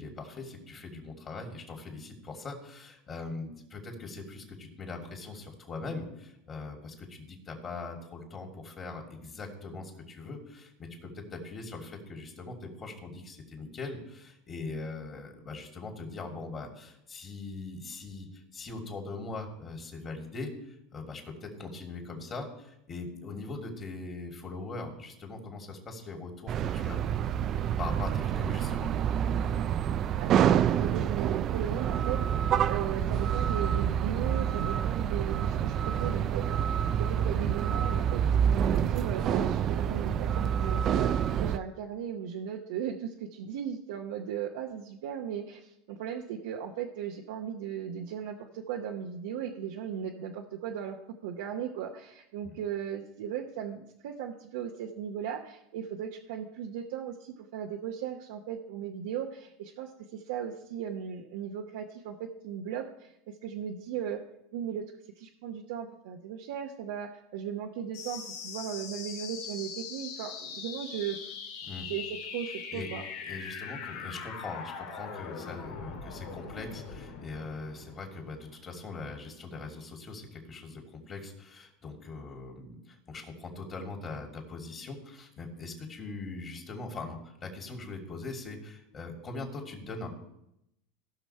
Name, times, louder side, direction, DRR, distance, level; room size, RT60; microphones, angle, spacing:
voice 1, 0.0-27.0 27.8-28.9 52.4-52.5 71.6-71.9 72.7-72.9 73.2-90.1, left 3 dB, 30° left, 1 dB, 2.7 m, -41 dB
sound 1, 26.5-41.6, right 9 dB, 40° right, 0.4 m, -27 dB
voice 2, 30.2-51.0 51.2-64.2 64.5-71.3 71.9-72.5 72.7-73.0, right 8 dB, 80° right, 0 dB, 1.0 m, -37 dB
sound 2, 67.9-79.0, left 6 dB, 80° left, 2.1 m, -41 dB
17.0 x 6.1 x 4.4 m, 0.82 s
supercardioid pair, 130°, 0 cm